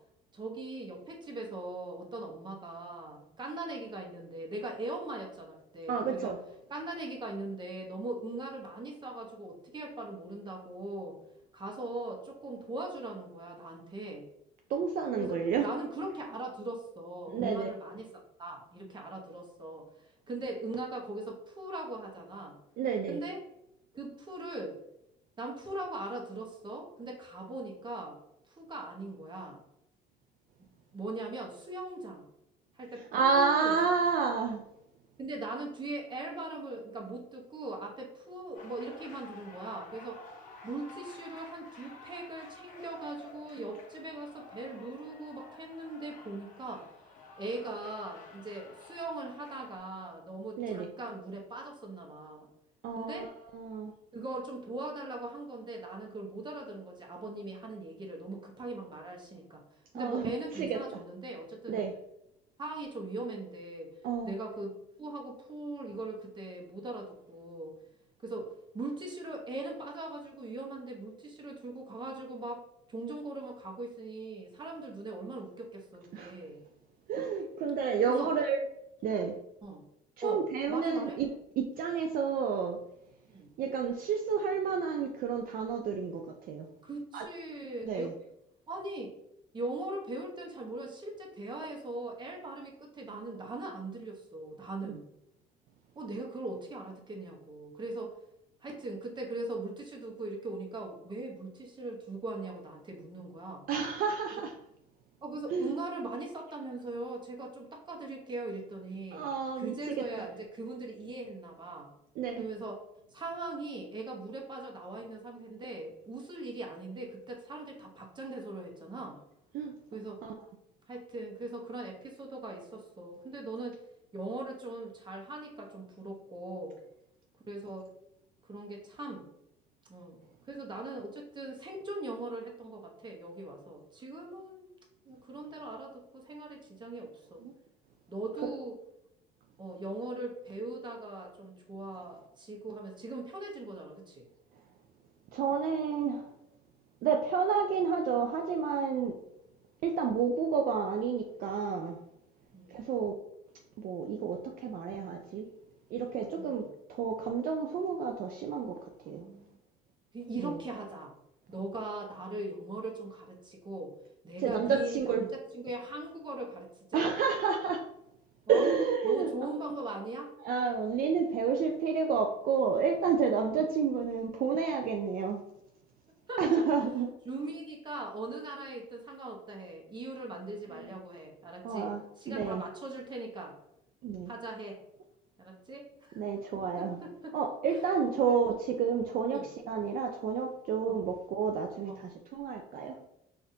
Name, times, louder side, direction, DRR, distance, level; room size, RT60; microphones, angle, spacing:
voice 1, 0.3-6.3 6.7-11.2 11.5-14.3 15.2-18.1 18.4-22.6 23.1-23.4 23.9-24.7 25.4-28.2 28.5-29.6 30.9-32.2 32.8-33.7 35.2-40.2 40.6-46.8 47.4-52.5 52.9-53.3 54.1-59.6 59.9-61.9 62.6-63.9 64.2-67.7 68.2-72.6 72.9-76.6 78.1-78.3 79.6-79.8 80.2-81.2 83.3-83.5 86.8-88.1 88.7-89.1 89.5-95.1 96.0-98.1 98.6-103.6 104.3-104.5 105.2-109.2 109.6-111.9 112.4-112.8 113.1-119.2 119.9-120.2 120.9-123.8 124.1-126.8 127.4-127.8 128.5-129.3 129.9-130.2 130.5-134.7 135.0-137.4 138.1-138.7 139.6-144.2 152.5-152.8 156.4-156.7 159.1-159.5 160.1-161.1 161.5-163.9 164.2-167.2 168.5-168.6 169.0-170.3 176.3-176.4 177.2-183.5 184.3-184.8 185.4-186.2 186.5-187.3 187.7-187.8 188.2-188.4 189.3-189.5 190.9-191.0 191.9-192.0, right 2 dB, 25° right, 1 dB, 0.9 m, -40 dB
voice 2, 5.9-6.4 14.7-15.7 17.3-17.7 22.8-23.2 33.1-34.6 50.6-50.9 52.8-53.3 53.5-53.9 59.9-60.2 60.6-60.8 61.7-61.9 64.0-64.3 76.1-76.3 77.1-78.6 79.0-79.3 80.2-82.8 83.6-86.2 86.5-86.7 87.1-87.3 87.8-88.1 94.8-94.9 103.7-104.5 105.5-105.7 109.1-110.0 112.2-112.4 119.5-119.7 120.2-120.3 137.4-137.5 145.3-146.3 147.0-149.1 149.8-152.0 152.7-153.1 153.8-155.5 155.9-156.6 156.9-158.8 159.1-159.2 160.4-160.6 164.4-165.2 166.9-167.8 168.5-169.3 170.4-175.4 176.4-177.1 181.6-182.6 184.0-184.3 186.2-187.0 187.3-189.4 189.7-193.0, right 6 dB, 60° right, 3 dB, 0.4 m, -30 dB
sound 1, 38.5-49.8, left 3 dB, 50° left, 0.7 m, -51 dB
4.1 x 2.5 x 2.7 m, 0.81 s
cardioid pair, 110°, 17 cm